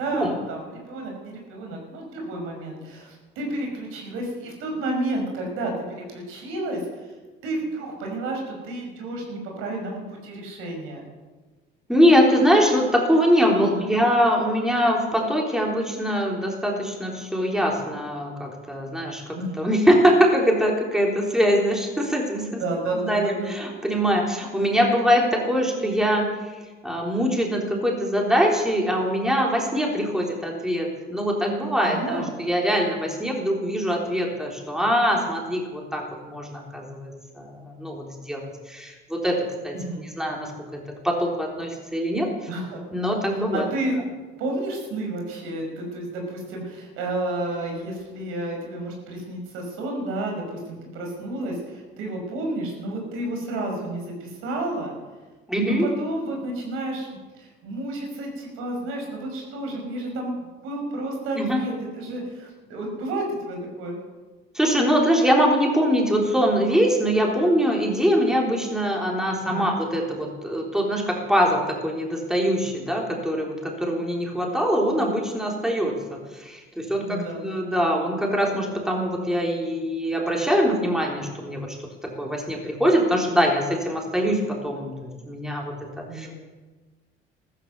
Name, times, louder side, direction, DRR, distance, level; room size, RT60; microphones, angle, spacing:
voice 1, 0.0-6.8 7.4-11.1 13.5-13.9 19.3-19.7 22.6-23.6 31.8-32.3 39.7-40.0 42.5-42.8 43.4-43.9 44.4-54.9 55.6-60.4 60.6-64.0 69.4-69.7 77.1-77.4 86.1-86.3, right 2 dB, 80° right, 1 dB, 5.9 m, -31 dB
voice 2, 11.9-19.2 19.6-22.6 22.9-26.3 26.8-39.3 39.6-39.8 40.2-40.8 41.0-42.3 42.9-43.6 55.5-55.9 61.4-61.6 64.5-75.9 76.3-81.8 82.0-85.7 86.1-86.3, equal, ahead, -1 dB, 3.7 m, -23 dB
14.5 x 14.0 x 6.8 m, 1.3 s
cardioid pair, 100°, 21 cm